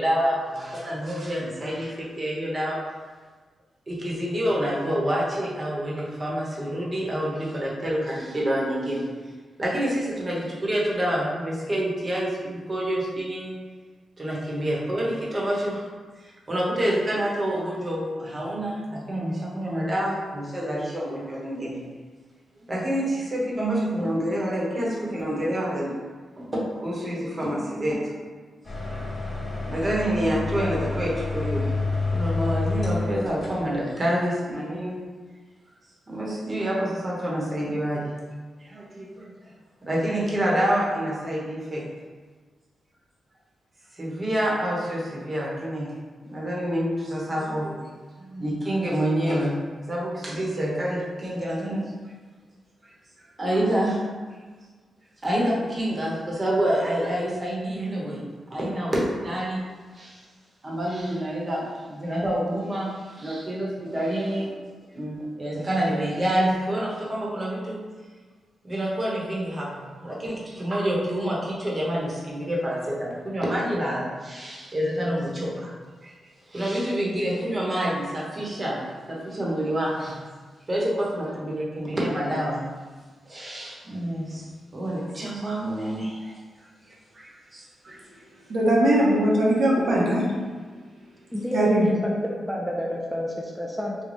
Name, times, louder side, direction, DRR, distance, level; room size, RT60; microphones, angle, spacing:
voice 1, 0.0-2.8 3.9-9.0 9.6-13.5 14.2-15.9 16.2-21.8 22.7-25.9 26.4-28.0 29.6-31.7 32.1-35.0 36.1-38.1 38.6-39.3 39.8-41.8 43.9-45.9 46.3-47.9 48.2-49.5 49.8-51.9 52.8-52.9 53.2-54.0 55.2-58.2 58.5-59.6 59.9-60.2 60.6-64.5 64.9-67.8 68.6-75.7 76.0-76.1 76.5-80.2 80.7-82.6 83.3-84.5 84.7-86.4 87.1-88.0, equal, 30° right, -4 dB, 1.0 m, -27 dB
sound 1, 28.6-33.7, left 3 dB, 45° left, 1.2 m, -29 dB
voice 2, 88.5-90.3 91.5-91.9, right 1 dB, 75° right, -4 dB, 0.8 m, -20 dB
voice 3, 91.3-94.0, left 1 dB, 5° right, -3 dB, 0.4 m, -29 dB
3.3 x 2.2 x 3.9 m, 1.4 s
cardioid pair, 90°, 0 cm